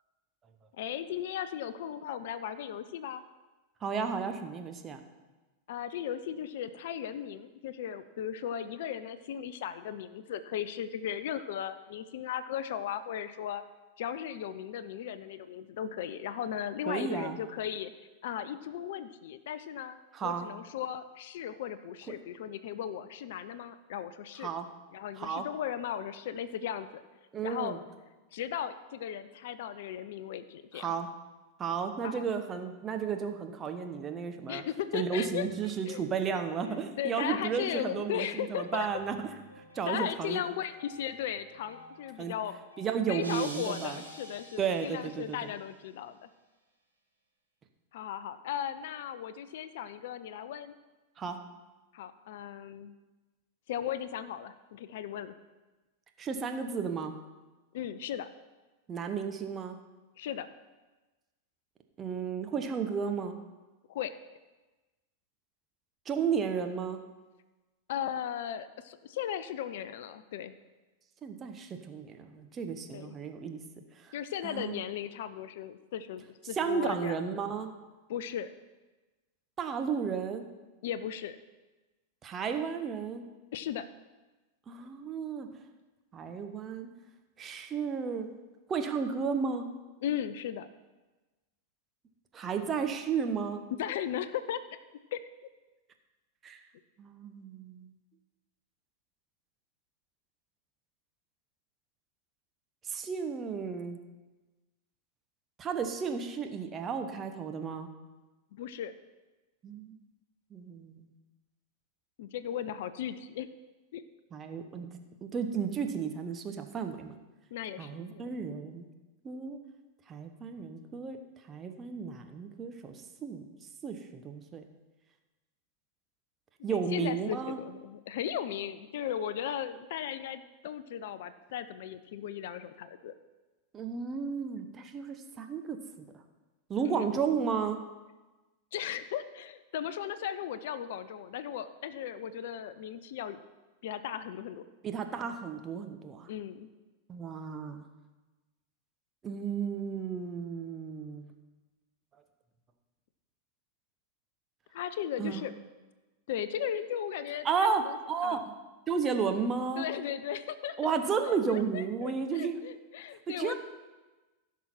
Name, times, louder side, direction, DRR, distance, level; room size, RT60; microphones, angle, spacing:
voice 1, 0.8-3.2 5.7-13.6 14.0-17.9 18.2-24.5 24.9-27.0 27.4-27.8 28.3-30.9 32.0-32.2 34.5-35.5 35.8-38.9 39.9-42.6 43.1-46.3 47.9-50.7 51.9-52.9 53.7-55.3 57.7-58.3 60.2-60.5 63.9-64.1 67.9-70.5 72.9-73.2 74.1-77.2 78.1-78.5 80.8-81.4 83.5-83.9 90.0-90.7 93.8-94.6 95.1-95.2 108.5-108.9 112.2-113.5 113.9-114.0 117.5-118.5 126.7-133.1 136.8-137.2 138.7-143.4 143.8-144.6 146.3-146.7 154.7-155.5 156.3-158.0 158.2-158.4 159.8-160.9 161.3-163.5, left 10 dB, 55° left, 13 dB, 0.5 m, -37 dB
voice 2, 3.8-5.0 16.9-17.4 20.1-20.5 24.4-24.7 25.2-25.5 27.3-27.8 30.7-31.1 31.6-34.6 34.9-39.2 39.7-40.4 42.2-42.3 42.8-44.0 44.6-45.4 51.2-51.4 56.2-57.1 58.9-59.8 62.0-63.3 66.1-67.0 71.2-73.6 74.0-74.1 74.4-74.8 76.5-77.7 79.6-80.4 82.2-83.2 84.7-85.5 86.1-86.9 87.4-88.3 88.7-89.7 92.3-93.6 96.4-96.6 97.0-97.9 102.8-104.0 105.6-107.9 109.6-109.9 110.5-111.1 114.3-114.9 115.2-117.1 117.8-118.9 119.2-119.6 120.1-121.2 121.5-123.4 123.8-124.6 126.6-127.6 133.7-135.8 136.7-137.8 144.8-146.3 147.1-147.9 149.2-151.3 155.2-155.4 157.4-157.8 158.1-158.5 158.9-159.9 160.8-162.6 163.4-163.5, right 6 dB, 25° right, 6 dB, 1.0 m, -33 dB
sound 1, 35.1-45.1, left 3 dB, 80° left, 1.3 m, -55 dB
sound 2, 43.2-45.3, right 2 dB, 85° right, 1.6 m, -46 dB
15.5 x 6.1 x 4.4 m, 1.2 s
figure-of-eight pair, 90°, 0 cm